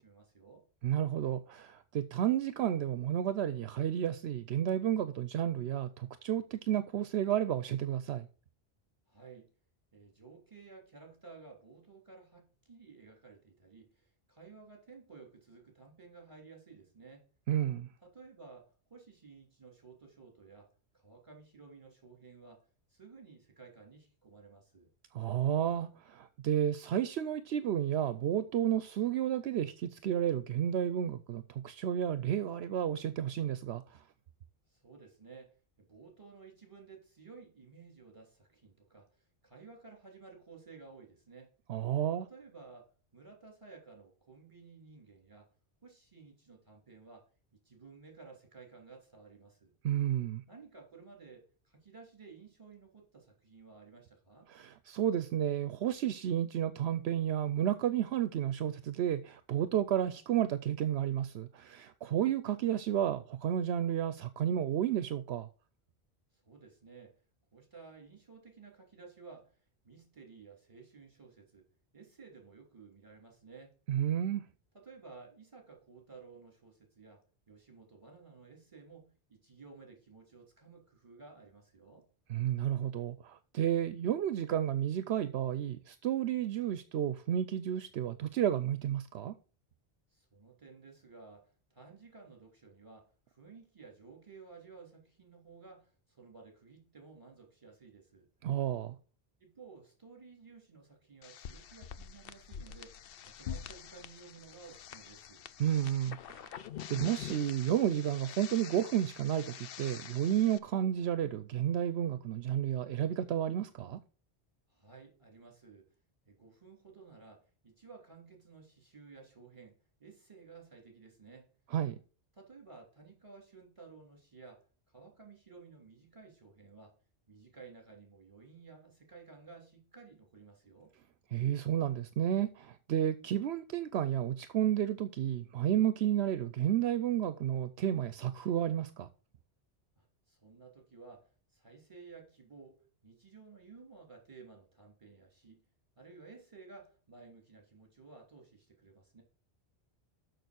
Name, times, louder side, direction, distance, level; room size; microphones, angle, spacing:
voice 1, 0.0-0.6 9.1-9.5 9.9-17.3 18.0-22.6 22.9-24.9 34.7-41.5 42.2-45.5 45.8-47.2 47.5-49.7 50.5-54.5 66.3-67.2 67.5-69.6 69.8-71.6 71.9-73.8 74.7-82.0 90.1-98.3 99.4-105.5 114.7-115.9 116.2-121.5 122.3-126.9 127.3-130.9 140.0-142.8 143.0-145.6 146.0-149.2, right 4 dB, 30° right, 3.2 m, -55 dB
voice 2, 0.8-8.3 17.5-17.9 25.1-34.0 41.7-42.3 49.8-50.4 54.5-65.5 73.9-74.4 82.3-89.3 98.4-99.0 105.6-114.0 121.7-122.0 131.3-139.1, right 10 dB, 75° right, 0.8 m, -31 dB
sound 1, 101.2-110.6, left 9 dB, 65° left, 0.8 m, -46 dB
6.8 x 6.3 x 6.2 m
omnidirectional pair, 1.1 m